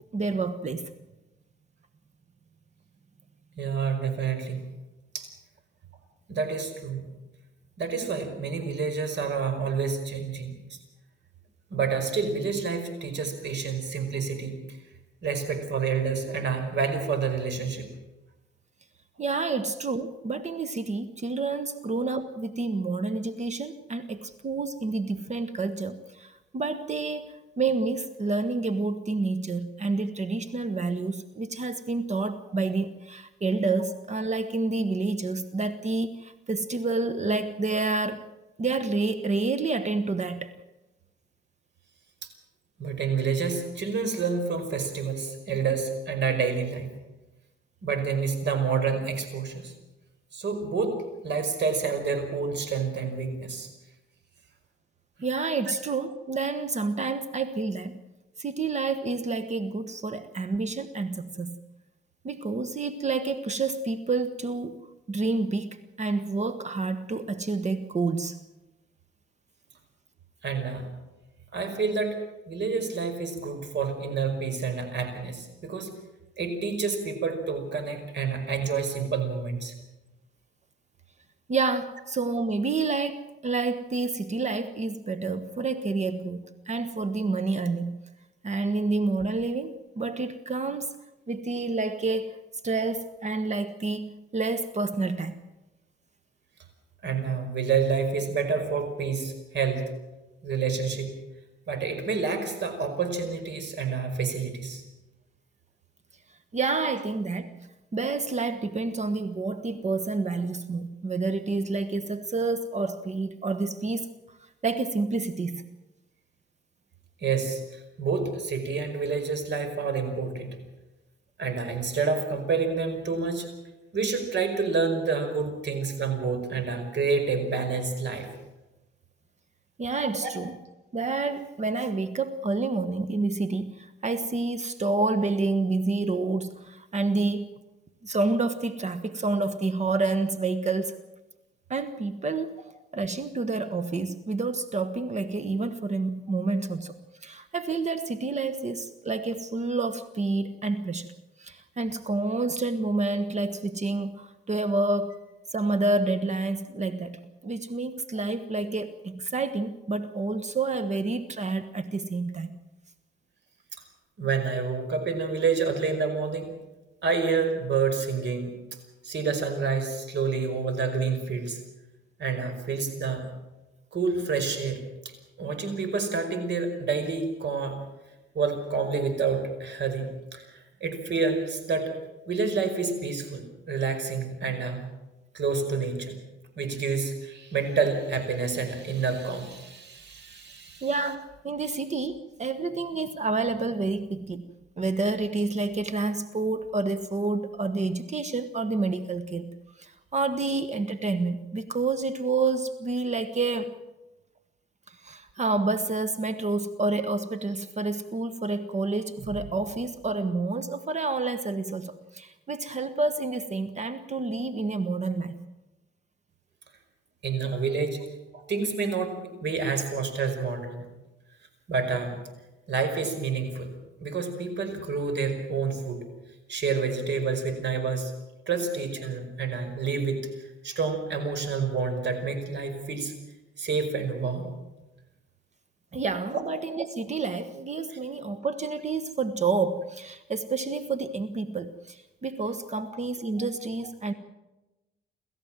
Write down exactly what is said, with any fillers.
their workplace. Yeah, definitely. That is true. That is why many villages are uh, always changing. But uh, still, village life teaches patience, simplicity, respect for elders, and uh, value for the relationship. Yeah, it's true. But in the city, children's grown up with the modern education and exposed in the different culture. But they may miss learning about the nature and the traditional values which has been taught by the elders, uh, like in the villages, that the festival, like they are, they are ra- rarely attend to that. But in villages, children learn from festivals, elders, and our daily life. But they miss the modern exposures. So both lifestyles have their own strength and weakness. Yeah, it's true. Then sometimes I feel that city life is like a good for ambition and success because it like a pushes people to dream big and work hard to achieve their goals. And uh, I feel that villages life is good for inner peace and happiness because it teaches people to connect and enjoy simple moments. Yeah, so maybe like like the city life is better for a career growth and for the money earning and in the modern living, but it comes with the like a stress and like the less personal time. And uh, village life is better for peace, health, relationship, but it may lacks the opportunities and uh, facilities. Yeah, I think that best life depends on the what the person values more, whether it is like a success or speed or this peace, like a simplicities. Yes, both city and villages life are important. And uh, instead of comparing them too much, we should try to learn the good things from both and uh, create a balanced life. Yeah, it's true that when I wake up early morning in the city, I see tall building, busy roads, and the sound of the traffic, sound of the horns, vehicles, and people rushing to their office without stopping like a, even for a moment also. I feel that city life is like a full of speed and pressure and constant movement like switching to a work, some other deadlines like that, which makes life like a exciting but also a very tired at the same time. When I woke up in a village early in the morning, I hear birds singing, see the sunrise slowly over the green fields, and uh, feels the cool fresh air. Watching people starting their daily co- work calmly without hurry, it feels that village life is peaceful, relaxing, and uh, close to nature, which gives mental happiness and inner calm. Yeah, in the city, everything is available very quickly, whether it is like a transport or the food or the education or the medical care or the entertainment, because it was be like a uh, buses, metros, or a hospitals for a school, for a college, for an office, or a malls, or for an online service also, which help us in the same time to live in a modern life. In a village, things may not be as fast as modern, but uh, life is meaningful because people grow their own food, share vegetables with neighbors, trust each other, and uh, live with strong emotional bond that make life feels safe and warm. Yeah, but in the city life gives many opportunities for job, especially for the young people, because companies, industries, and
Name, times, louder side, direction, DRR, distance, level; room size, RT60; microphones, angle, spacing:
voice 1, 0.1-0.9 19.2-38.2 38.6-40.5 55.2-58.0 58.4-61.6 62.2-64.8 65.1-68.4 81.5-87.9 88.4-90.9 91.3-92.3 92.6-95.4 106.5-107.5 107.9-114.1 114.6-115.6 129.8-130.5 130.9-137.5 138.0-141.0 141.7-142.6 142.9-146.9 147.2-151.1 151.4-155.2 155.5-162.5 190.8-194.4 194.8-199.5 199.8-203.7 204.9-215.4 235.9-244.1, right 3 dB, 35° right, 11 dB, 1.4 m, -29 dB
voice 2, 3.6-4.7 5.1-5.3 6.3-7.1 7.8-10.8 11.7-14.8 15.2-17.9 42.2-42.3 42.8-46.9 47.8-49.7 50.3-51.0 51.2-53.7 70.4-70.9 71.5-72.2 72.5-75.9 76.4-79.7 97.0-99.9 100.4-101.1 101.7-104.8 117.2-120.6 121.4-123.5 123.9-128.3 130.2-130.3 158.2-158.3 163.7-163.8 164.2-166.5 167.0-168.5 169.0-171.6 172.2-173.3 173.9-177.8 178.4-181.9 182.3-184.9 185.3-186.2 186.6-190.9 217.2-218.0 218.3-220.8 221.7-222.2 222.7-223.7 224.0-226.0 226.5-228.1 228.5-233.1 233.6-234.6 236.3-236.4 237.9-238.0 242.7-242.8 243.4-243.5, right 5 dB, 60° right, 8 dB, 5.2 m, -28 dB
28.0 x 14.0 x 7.5 m, 1.0 s
cardioid pair, 90°, 20 cm